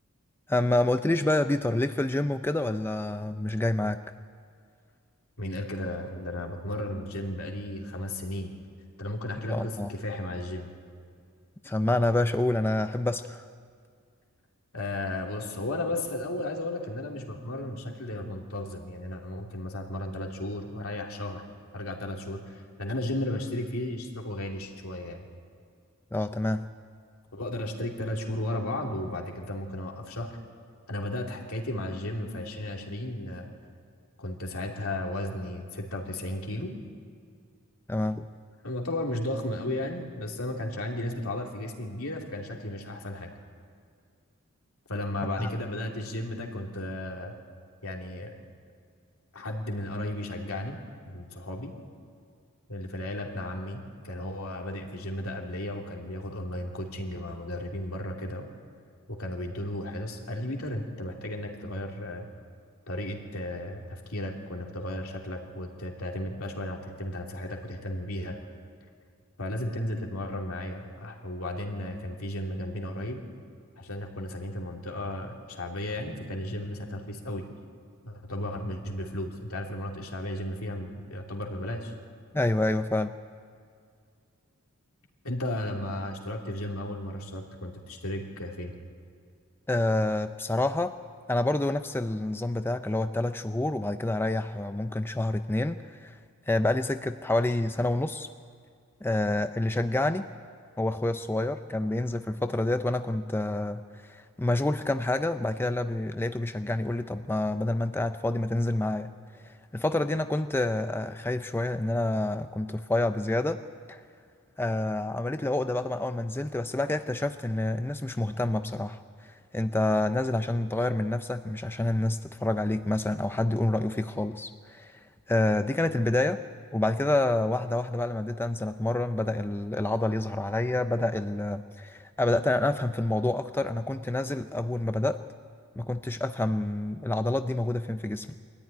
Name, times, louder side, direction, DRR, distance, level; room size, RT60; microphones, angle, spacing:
voice 1, 0.5-4.0 9.5-9.9 11.6-13.4 26.1-26.7 37.9-38.3 45.4-45.5 82.3-83.2 89.7-90.9 91.3-96.2 96.5-98.3 99.0-100.2 100.8-109.1 109.4-113.6 113.9-114.0 114.6-125.0 125.3-126.4 126.7-135.2 135.8-138.3, left 1 dB, 10° left, 9 dB, 0.4 m, -28 dB
voice 2, 5.4-8.5 9.0-10.7 14.7-21.4 21.7-25.3 27.3-30.4 30.9-33.5 34.2-36.7 38.6-43.3 44.9-47.3 47.8-48.3 49.3-50.8 51.1-51.7 52.7-58.5 59.1-62.3 62.9-68.4 69.4-73.2 73.8-77.5 78.0-81.9 85.2-88.7, left 1 dB, 70° left, 0 dB, 2.9 m, -34 dB
23.5 x 14.0 x 9.9 m, 2.2 s
head